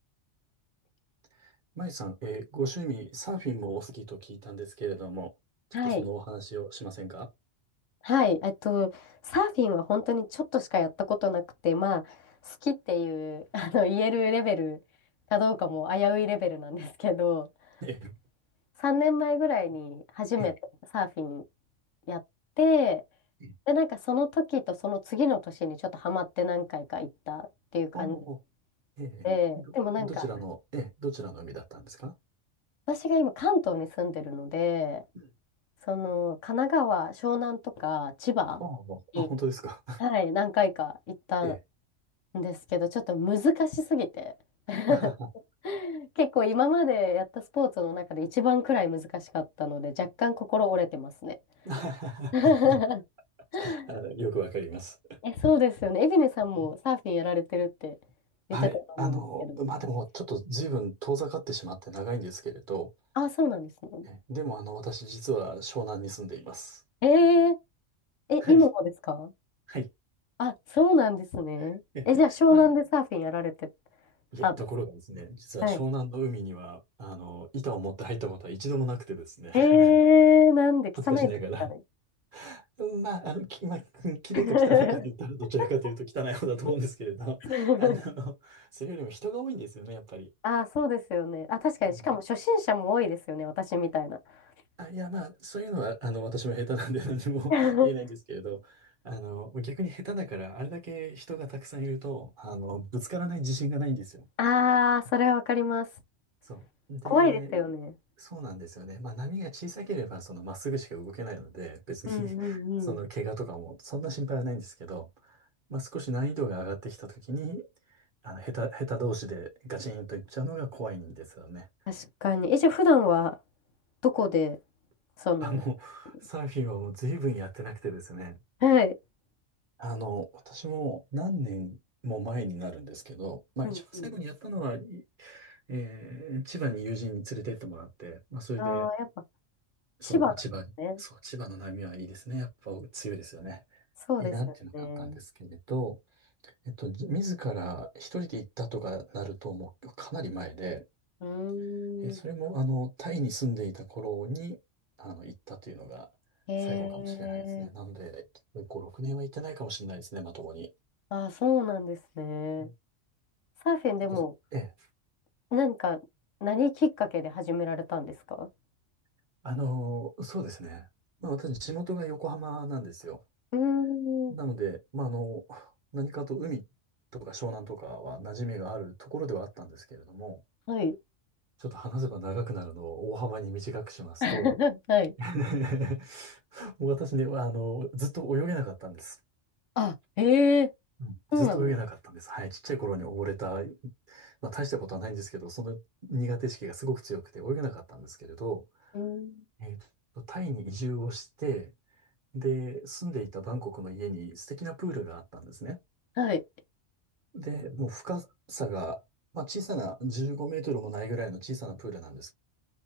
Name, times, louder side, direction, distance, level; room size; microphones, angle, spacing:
voice 1, 1.4-5.3 5.8-7.3 17.8-18.1 20.4-20.5 23.4-23.5 27.9-28.4 29.0-29.3 29.5-32.1 35.1-35.3 38.6-40.0 41.4-41.6 44.9-45.3 51.6-52.5 53.6-55.0 56.6-56.7 58.5-62.9 64.0-66.8 68.4-68.6 69.7-69.9 71.6-72.1 72.5-72.7 74.3-79.9 81.0-81.7 82.3-90.3 91.9-92.0 94.8-104.2 106.5-107.5 108.2-115.4 115.7-117.7 118.2-121.7 125.4-128.4 129.8-131.8 132.0-138.9 140.0-140.6 141.0-143.6 144.2-146.0 146.4-150.8 152.0-154.6 155.0-156.1 156.6-158.3 158.5-160.7 162.6-162.7 164.1-164.2 164.5-164.7 169.4-170.9 171.2-173.2 174.3-176.6 177.2-180.4 181.6-184.5 185.2-189.2 191.0-193.8 194.1-195.8 196.1-198.9 199.6-199.8 200.2-201.7 202.3-205.8 207.3-209.0 209.3-212.3, right 2 dB, 45° right, 1.2 m, -35 dB
voice 2, 5.7-6.1 8.0-12.1 12.5-14.8 15.3-17.5 18.8-20.5 20.9-21.4 22.1-22.2 22.6-23.0 23.7-27.4 27.7-28.1 29.2-30.2 32.9-35.0 35.9-38.6 39.1-39.3 40.0-40.9 41.3-41.5 42.3-44.3 44.7-45.1 45.6-51.3 52.3-53.0 53.5-53.9 55.2-57.9 59.0-59.6 63.2-64.1 67.0-67.5 68.3-69.3 70.4-73.5 74.4-74.5 75.6-75.8 79.5-81.3 84.4-85.0 85.6-85.7 86.7-86.8 87.5-88.0 90.4-94.2 97.5-97.9 104.4-105.9 107.0-107.9 112.1-113.0 121.9-123.3 124.0-124.6 125.2-125.6 128.6-128.9 133.6-134.1 138.6-139.1 140.0-140.3 140.8-141.0 144.1-144.3 144.7-145.2 151.2-152.2 156.5-157.7 161.1-162.7 163.6-164.3 165.5-166.0 166.4-168.5 173.5-174.4 180.7-181.0 184.2-185.1 189.8-190.7 191.3-191.6 198.9-199.4 206.2-206.4, left 5 dB, 90° left, 1.2 m, -26 dB
2.7 x 2.4 x 4.2 m
omnidirectional pair, 1.3 m